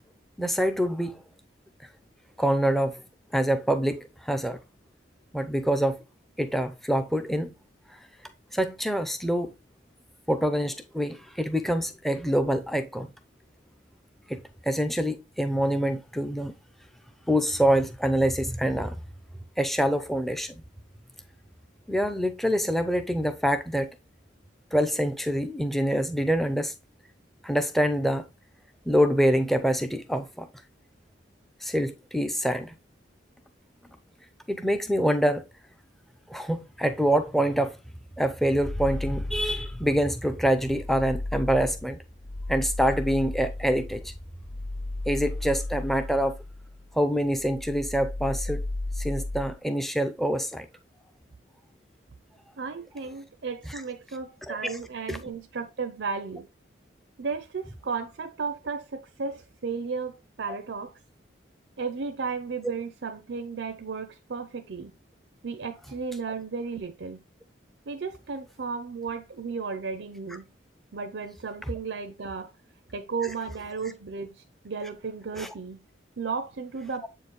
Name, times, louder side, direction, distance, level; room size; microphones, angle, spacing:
voice 1, 0.4-1.2 2.4-3.0 3.3-4.6 5.3-6.0 6.4-7.5 8.5-9.5 10.3-13.1 14.3-14.4 14.7-16.5 17.3-19.0 19.6-20.5 21.9-23.9 24.7-26.7 27.4-28.2 28.9-30.5 31.6-32.7 34.5-35.4 36.3-37.7 38.2-42.0 42.5-44.0 45.1-46.3 47.0-48.6 49.0-50.7 54.5-54.8 55.1-55.2 60.5-60.6 75.4-75.5, equal, ahead, 0.6 m, -25 dB
sound 1, 38.6-40.0 40.4-47.0 47.3-49.6, left 2 dB, 55° left, 1.1 m, -34 dB
voice 2, 52.6-56.5 57.2-60.9 61.8-64.9 65.4-67.2 67.9-70.4 70.9-72.5 72.9-75.8 76.2-77.1, right 5 dB, 75° right, 0.6 m, -34 dB
7.6 x 4.5 x 3.1 m
head